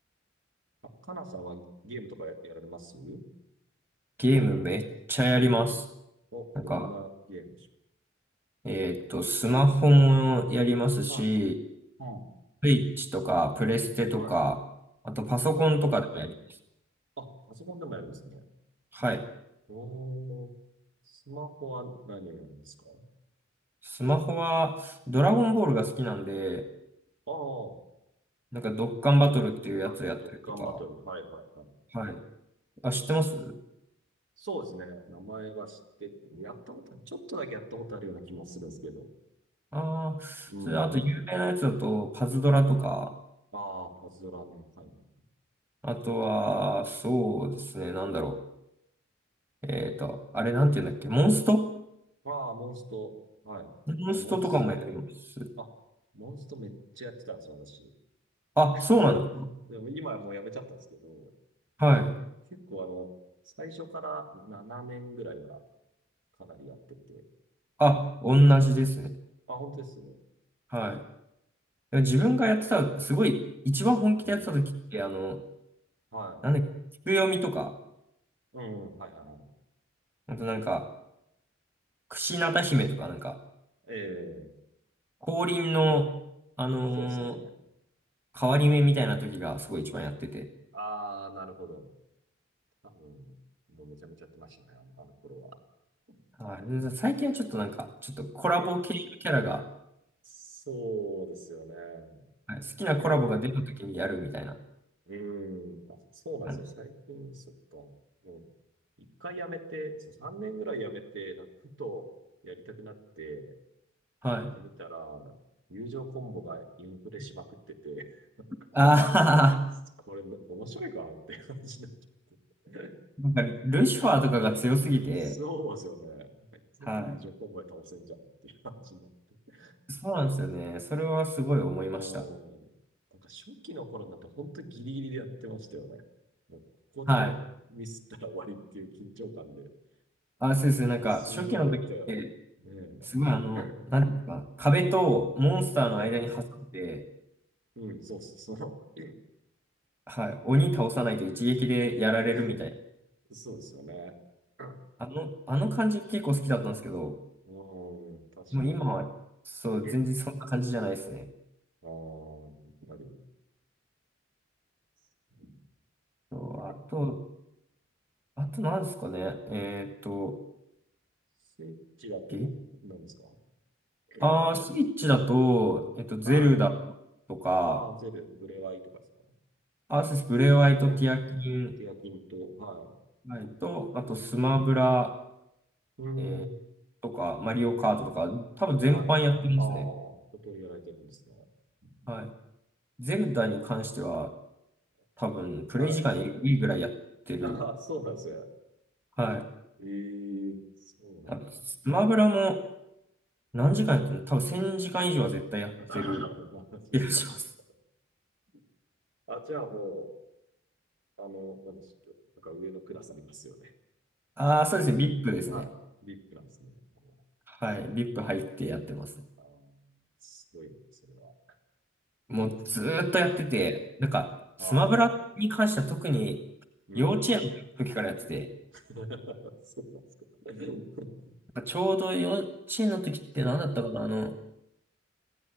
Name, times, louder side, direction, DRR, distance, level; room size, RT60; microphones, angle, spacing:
voice 1, 0.8-3.2 5.3-5.6 6.3-7.7 11.1-11.3 12.0-12.3 14.2-14.3 15.6-15.7 16.1-16.3 17.2-18.4 19.7-20.5 21.1-23.1 27.3-27.7 29.8-30.0 30.2-31.7 34.4-39.1 40.5-41.1 43.5-45.0 52.2-53.1 53.4-53.7 54.1-54.5 55.6-55.7 56.1-57.9 58.7-58.8 59.1-59.2 59.6-61.3 62.1-63.1 63.6-65.6 66.4-67.2 68.6-68.9 69.5-70.2 74.2-74.5 76.1-76.5 78.5-79.4 83.8-84.5 87.0-87.5 90.7-91.9 92.8-93.3 93.7-95.6 96.1-96.2 98.5-98.7 100.2-102.2 103.0-103.3 105.1-107.4 107.7-107.9 108.2-108.5 109.0-112.1 112.4-113.5 114.2-115.3 115.7-118.5 119.1-119.5 120.0-121.9 122.6-123.0 124.9-129.1 129.5-129.8 131.9-132.7 133.1-136.0 136.5-136.6 136.9-137.3 137.7-139.7 141.3-142.1 142.6-143.1 143.5-143.7 145.9-146.2 147.7-149.2 152.2-152.6 153.3-154.1 154.6-154.8 157.5-158.9 159.8-160.0 161.8-163.2 165.3-165.6 166.7-166.8 171.6-172.5 172.8-173.4 174.1-174.3 176.2-176.6 177.7-178.8 180.8-181.0 181.8-182.9 183.4-183.5 186.0-186.6 188.9-189.1 189.6-191.5 191.8-192.1 195.7-196.0 196.4-196.5 197.4-198.5 199.8-200.6 201.0-201.7 205.8-206.8 209.3-210.1 211.2-213.7 214.6-214.7 215.5-215.7 216.0-217.1 219.4-220.7 221.0-221.3 223.2-223.4 224.6-225.0 226.9-227.3 228.7-230.0 230.4-231.4, right 2 dB, 75° right, 4 dB, 3.3 m, -40 dB
voice 2, 4.2-5.8 6.6-6.9 8.6-11.5 12.6-14.6 15.0-16.3 18.9-19.2 23.8-26.6 28.5-30.2 30.6-30.7 31.9-32.2 32.8-33.6 39.7-43.1 45.8-48.4 49.6-51.7 53.9-55.5 58.6-59.5 61.8-62.2 67.8-69.1 70.7-71.0 71.9-75.4 76.4-76.6 77.1-77.7 80.3-80.9 82.1-83.4 85.2-86.1 86.6-87.3 88.3-90.5 96.4-99.7 102.5-104.6 106.5-106.6 114.2-114.6 118.7-119.7 123.2-125.4 126.9-127.2 129.9-132.3 137.1-137.3 140.4-141.8 142.1-142.2 143.1-143.7 143.9-146.3 146.7-147.0 150.1-152.7 155.0-157.2 158.5-159.1 159.4-161.3 166.3-167.2 168.4-170.4 172.3-172.5 174.2-176.7 177.3-177.8 179.9-181.8 183.3-185.1 186.2-186.5 187.0-189.9 192.1-192.3 193.0-194.3 195.2-197.0 197.3-197.6 199.2-199.5 201.3-202.6 203.5-206.2 206.9-207.4 214.4-215.6 217.5-219.1 222.3-224.3 224.6-225.1 225.4-226.4 226.9-228.5 231.5-234.3, right 1 dB, 10° right, 7 dB, 1.6 m, -26 dB
26.0 x 16.0 x 9.2 m, 0.83 s
head